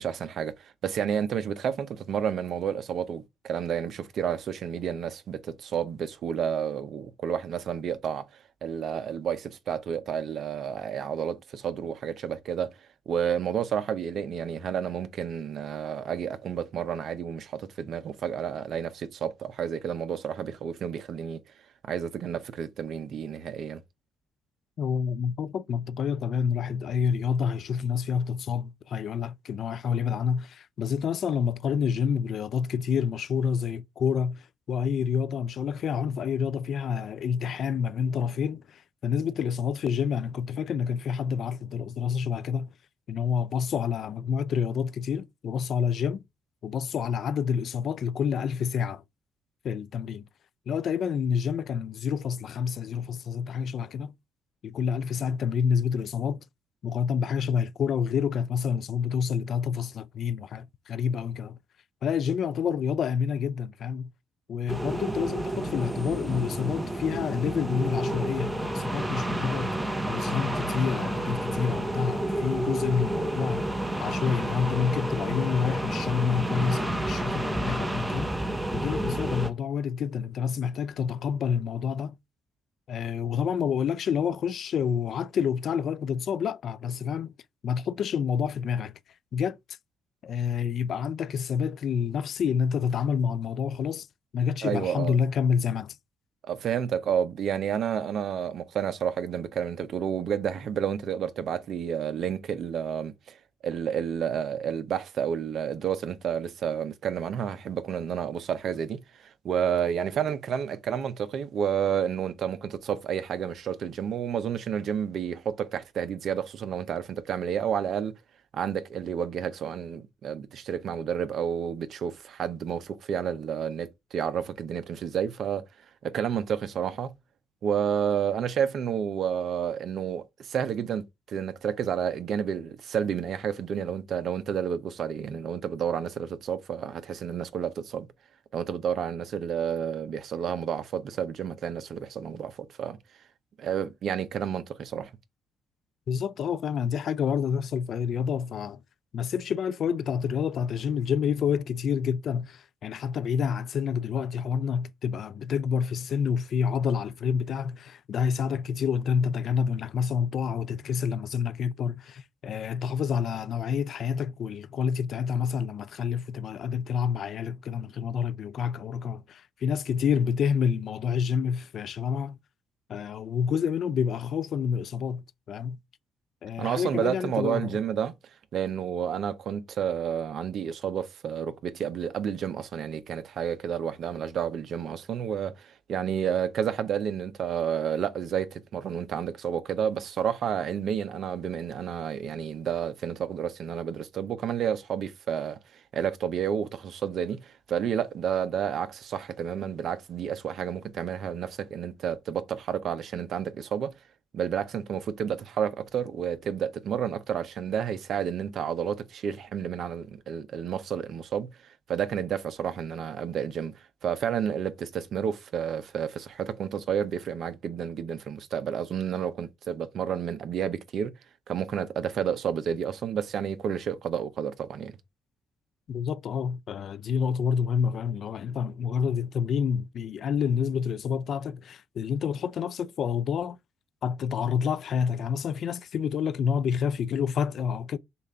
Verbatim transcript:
احسن حاجه. بس يعني انت مش بتخاف وانت بتتمرن من موضوع الاصابات والكلام ده؟ يعني بشوف كتير على السوشيال ميديا الناس بتتصاب بسهوله، وكل واحد مثلا بيقطع ال- البايسبس بتاعته، يقطع ال- عضلات في صدره وحاجات شبه كده. والموضوع صراحه بيقلقني. يعني هل انا ممكن آه، اجي اكون بتمرن عادي ومش حاطط في دماغي، وفجاه لا- الاقي نفسي اتصبت او حاجه زي كده؟ الموضوع صراحه بيخوفني وبيخليني عايز اتجنب فكره التمرين دي نهائيا. هو مخطط منطقية طبيعي إن الواحد أي رياضة هيشوف الناس فيها بتتصاب هيقول لك إن هو يحاول يبعد عنها. بس أنت مثلا لما تقارن الجيم برياضات كتير مشهورة زي الكورة وأي رياضة، مش هقول لك فيها عنف، أي رياضة فيها التحام ما بين طرفين، فنسبة الإصابات في الجيم، يعني كنت فاكر إن كان في حد بعت لي دراسة دراسة شبه كده، إن هو بصوا على مجموعة رياضات كتير وبصوا على الجيم وبصوا على عدد الإصابات لكل ألف ساعة في التمرين. اللي هو تقريبا ان الجيم كان صفر فاصلة خمسة صفر فاصلة ستة حاجه شبه كده لكل ألف ساعه تمرين نسبه الاصابات، مقارنه بحاجه شبه الكوره وغيره كانت مثلا الاصابات بتوصل ل ثلاثة فاصلة اثنين وحاجه غريبه قوي كده. فلا الجيم يعتبر رياضه امنه جدا، فاهم؟ وبرضه انت لازم تاخد في الاعتبار ان الاصابات فيها ليفل من العشوائيه، الاصابات مش مجرد اوزان كتير عدات كتير او بتاع، في جزء من الموضوع عشوائي. يعني انت ممكن تبقى يوم رايح مش شامل كويس او مش شايف بدون الإصابة، الموضوع وارد جدا، انت بس محتاج تتقبل الموضوع ده. آه وطبعا ما بقولكش اللي هو خش وعتل وبتاع لغايه ما تتصاب، لا بس فاهم، ما تحطش الموضوع في دماغك. جت آه يبقى عندك الثبات النفسي ان انت تتعامل مع الموضوع وخلاص، ما جاتش يبقى الحمد ايوه، لله كمل زي ما انت. آه، فهمتك. اه يعني انا انا مقتنع صراحه جدا بالكلام اللي انت بتقوله، وبجد هحب لو انت تقدر تبعت لي آه، لينك ال ال ال آه، البحث او ال- الدراسه اللي انت لسه متكلم عنها. هحب اكون ان انا ابص على حاجه زي دي. ويعني فعلا الكلام الكلام منطقي، وانه انت ممكن تتصاب في اي حاجه مش شرط الجيم. وما اظنش ان الجيم بيحطك تحت تهديد زياده، خصوصا لو انت عارف انت بتعمل ايه، او على الاقل عندك اللي يوجهك، سواء بتشترك مع مدرب او بتشوف حد موثوق فيه على النت يعرفك الدنيا بتمشي ازاي. كلام منطقي صراحة. وأنا شايف إنه آه، إنه سهل جدا إنك تركز على الجانب السلبي من أي حاجة في الدنيا. لو أنت لو أنت ده اللي بتبص عليه، يعني لو أنت بتدور على الناس اللي بتتصاب فهتحس إن الناس كلها بتتصاب. لو أنت بتدور على الناس اللي بيحصل لها مضاعفات بسبب الجيم، هتلاقي الناس اللي بيحصل لها مضاعفات. ف آه، يعني كلام منطقي صراحة. بالظبط اه فاهم، يعني دي حاجه وارده تحصل في اي رياضه، فما تسيبش بقى الفوائد بتاعت الرياضه بتاعت الجيم. الجيم ليه فوائد كتير جدا، يعني حتى بعيدا عن سنك دلوقتي، حوار انك تبقى بتكبر في السن وفي عضل على الفريم بتاعك، ده هيساعدك كتير قدام تتجنب انك مثلا تقع وتتكسر لما سنك يكبر. آه، تحافظ على نوعيه حياتك والكواليتي بتاعتها، مثلا لما تخلف وتبقى قادر تلعب مع عيالك وكده من غير ما ظهرك بيوجعك او ركبك. في ناس كتير بتهمل موضوع الجيم في شبابها، آه، وجزء منهم بيبقى خوفا من الاصابات، فاهم؟ آه، انا حاجه اصلا كمان بدات يعني موضوع تبقى. الجيم ده لانه انا كنت آه، عندي اصابه في ركبتي قبل قبل الجيم اصلا. يعني كانت حاجه كده لوحدها ملهاش دعوه بالجيم اصلا. ويعني آه، كذا حد قال لي ان انت آه، لا، ازاي تتمرن وانت عندك اصابه وكده. بس صراحه علميا انا بما ان انا يعني ده في نطاق دراستي ان انا بدرس طب، وكمان ليا اصحابي في آه، علاج طبيعي وتخصصات زي دي، فقالوا لي لا، ده ده عكس الصح تماما. بالعكس، دي اسوأ حاجه ممكن تعملها لنفسك ان انت تبطل حركه علشان انت عندك اصابه. بل بالعكس، انت المفروض تبدأ تتحرك اكتر وتبدأ تتمرن اكتر، علشان ده هيساعد ان انت عضلاتك تشيل الحمل من على ال- المفصل المصاب. فده كان الدافع صراحة ان انا ابدأ الجيم. ففعلا اللي بتستثمره في في في صحتك وانت صغير بيفرق معاك جدا جدا في المستقبل. اظن ان انا لو كنت بتمرن من قبلها بكتير كان ممكن اتفادى اصابة زي دي اصلا. بس يعني كل شيء قضاء وقدر طبعا يعني. بالظبط اه آه، دي نقطة برضو مهمة، فاهم؟ اللي هو انت مجرد التمرين بيقلل نسبة الإصابة بتاعتك، لأن انت بتحط نفسك في أوضاع هتتعرض لها في حياتك. يعني مثلا في ناس كتير بتقول لك ان هو بيخاف يجيله فتق او كده،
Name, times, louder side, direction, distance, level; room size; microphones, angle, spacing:
voice 1, 0.0-8.2 8.6-12.7 13.1-21.4 21.9-23.8 94.6-95.2 96.4-103.4 103.6-109.0 109.4-118.1 118.5-125.6 126.0-127.1 127.6-138.1 138.5-143.0 143.6-145.1 176.6-178.1 178.5-195.6 195.9-203.9 204.3-211.5 211.9-213.7 214.0-221.1 221.5-225.0, right 8 dB, 65° right, 0.7 m, -30 dB
voice 2, 24.8-42.7 43.1-46.2 46.6-49.0 49.6-50.3 50.7-54.1 54.6-56.4 56.8-61.6 62.0-64.1 64.5-69.7 70.1-73.7 74.0-78.4 78.7-82.2 82.9-87.3 87.6-88.9 89.3-89.6 90.2-94.1 94.3-96.0 146.1-148.8 149.1-172.4 172.9-175.8 176.4-177.8 225.9-233.6 234.0-238.0, left 7 dB, 65° left, 0.4 m, -28 dB
sound 1, 64.7-79.5, right 1 dB, 10° right, 0.9 m, -30 dB
6.8 x 2.5 x 5.6 m
cardioid pair, 90°, 0 cm